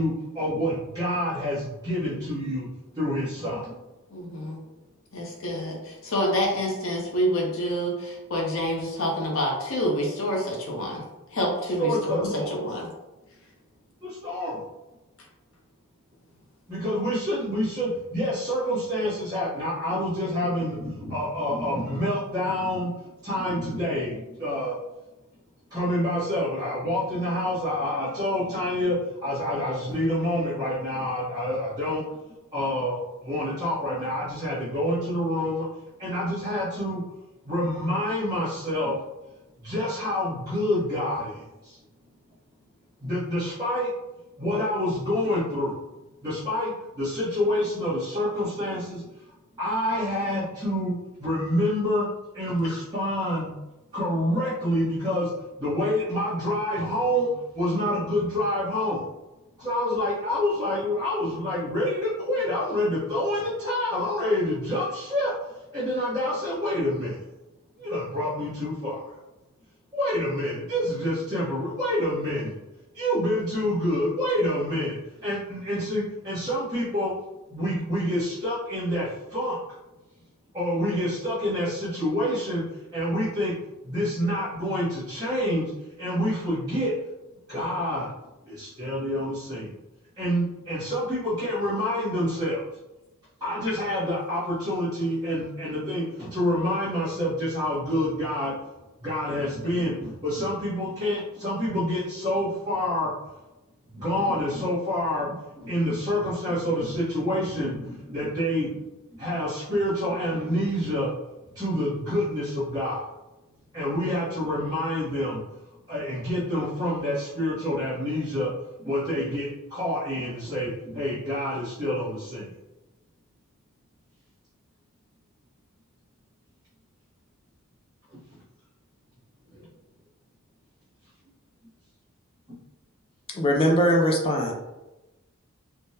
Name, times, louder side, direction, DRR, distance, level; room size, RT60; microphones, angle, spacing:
voice 1, 0.0-2.7 2.9-3.7 11.8-12.5 14.0-14.6 16.7-22.9 23.2-24.8 25.7-32.0 32.5-35.7 36.0-37.0 37.4-39.0 39.6-41.8 43.0-43.9 44.4-45.8 46.2-49.0 49.6-52.1 52.3-53.5 53.9-55.3 55.6-59.0 59.6-65.3 65.7-67.2 67.8-69.0 69.9-72.5 72.9-77.1 77.5-79.6 80.5-82.6 82.9-83.5 83.8-85.7 86.0-86.9 87.5-88.1 88.5-89.7 90.2-92.6 93.4-98.5 99.0-103.1 103.9-108.8 109.2-111.1 111.5-113.1 113.7-115.4 115.9-118.5 118.8-122.5, left 1 dB, 20° right, -14 dB, 1.0 m, -27 dB
voice 2, 4.1-4.6 5.1-11.0 11.3-12.9 50.3-50.4 52.6-52.7, equal, 65° left, -1 dB, 0.7 m, -27 dB
voice 3, 133.3-134.5, equal, 25° left, 1 dB, 0.4 m, -21 dB
3.4 x 2.2 x 2.7 m, 1.0 s
head